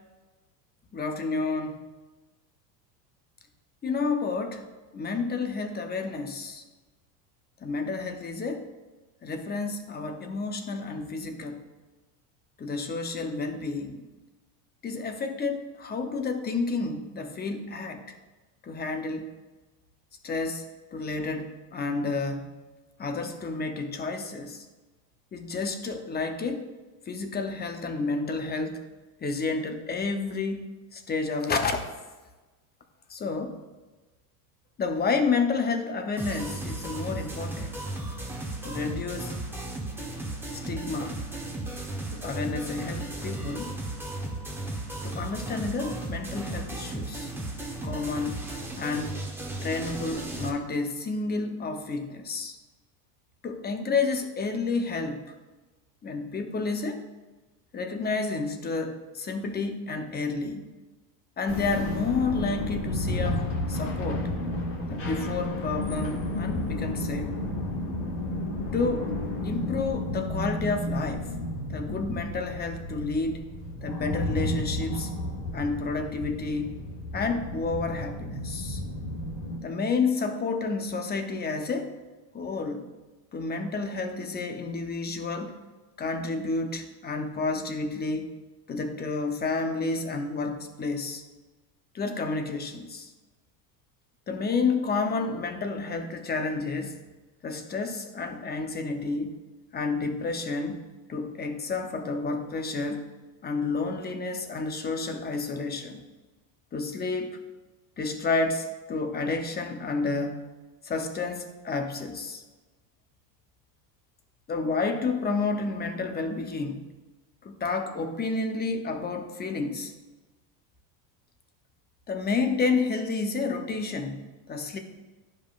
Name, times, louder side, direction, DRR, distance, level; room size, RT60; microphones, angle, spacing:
voice 1, 0.9-1.8 3.8-4.7 4.9-6.6 7.6-8.7 9.2-11.6 12.6-14.1 14.8-18.1 18.6-19.3 20.2-20.7 20.9-22.6 23.0-24.7 25.3-26.6 27.1-28.8 29.2-31.9 33.1-33.6 34.8-37.8 38.6-39.4 40.5-41.2 42.1-43.8 45.0-47.3 47.8-48.4 48.8-49.3 49.6-52.6 53.4-55.4 56.0-57.0 57.7-60.6 61.4-64.3 64.9-67.4 68.7-69.2 69.4-71.4 71.7-73.4 73.8-75.1 75.5-76.8 77.1-78.8 79.6-81.9 82.3-82.9 83.3-85.5 86.0-88.3 88.7-91.2 91.9-93.1 94.3-97.0 97.4-99.3 99.7-100.8 101.1-103.0 103.4-106.0 106.7-107.4 108.0-110.4 110.8-112.4 114.5-117.0 117.4-119.9 122.1-124.8, left 4 dB, 20° left, 6 dB, 0.7 m, -30 dB
sound 1, 36.2-50.5, right 2 dB, 5° right, 1.0 m, -35 dB
sound 2, 61.5-79.6, left 1 dB, 35° left, 1.9 m, -32 dB
11.0 x 5.3 x 2.4 m, 1.2 s
supercardioid pair, 105°, 47 cm